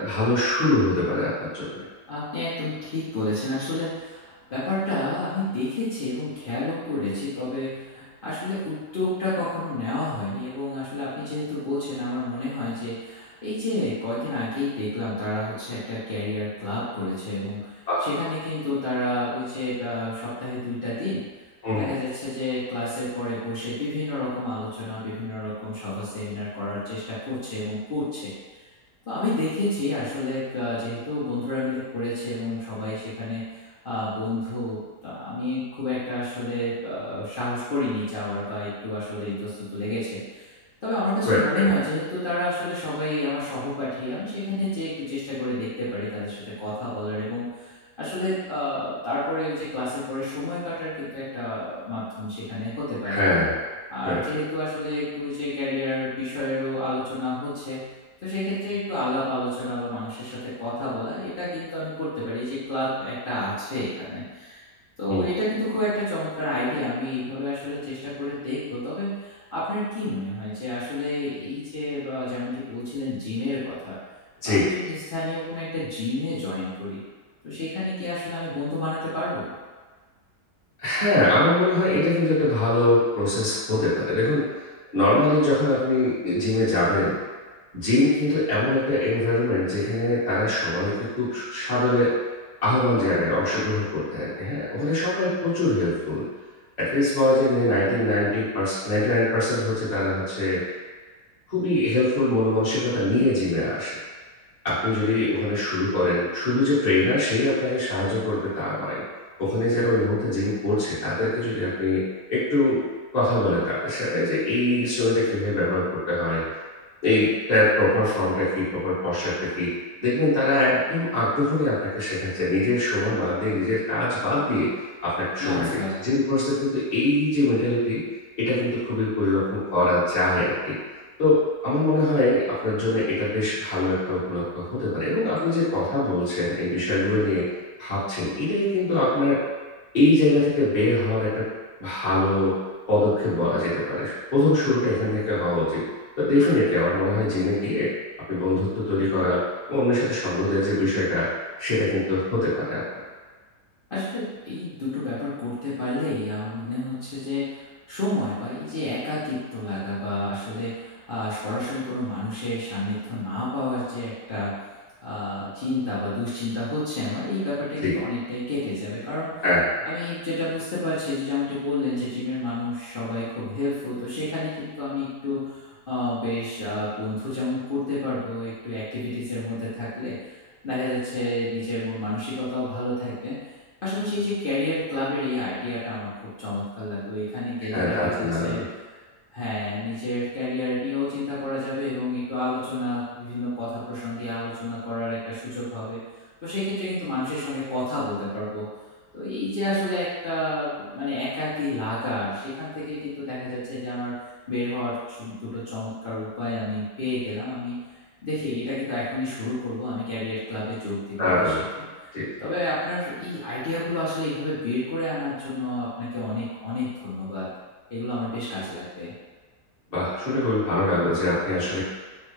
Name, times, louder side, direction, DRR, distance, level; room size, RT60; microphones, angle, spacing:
voice 1, 0.0-1.8 17.9-18.0 21.6-21.9 41.2-41.7 53.0-53.6 54.0-54.2 65.1-65.2 74.4-74.7 80.8-84.6 84.9-87.1 87.7-92.1 92.6-96.2 96.8-100.8 101.5-104.0 104.6-109.0 109.4-112.0 112.3-112.8 113.1-116.4 117.0-119.7 120.0-124.7 125.0-128.0 128.4-130.7 131.2-137.4 137.8-139.4 139.9-141.4 141.8-142.5 142.9-145.8 146.2-147.9 148.3-149.4 149.7-151.3 151.6-152.8 167.8-167.9 169.4-169.6 187.7-188.6 211.2-211.6 212.1-212.3 219.9-221.8, left 2 dB, 25° left, -12 dB, 1.1 m, -23 dB
voice 2, 2.1-21.3 21.7-28.3 29.1-33.4 33.8-40.5 40.8-47.7 48.0-53.2 53.9-57.9 58.2-64.6 65.0-74.0 74.4-77.0 77.4-79.5 125.4-126.0 153.9-164.6 165.0-169.4 169.8-180.2 180.6-183.3 183.8-188.6 189.3-196.0 196.4-198.7 199.1-204.1 204.5-207.8 208.2-212.1 212.4-217.5 217.9-219.1, left 2 dB, 50° left, -11 dB, 0.7 m, -29 dB
3.2 x 2.2 x 3.1 m, 1.4 s
omnidirectional pair, 1.9 m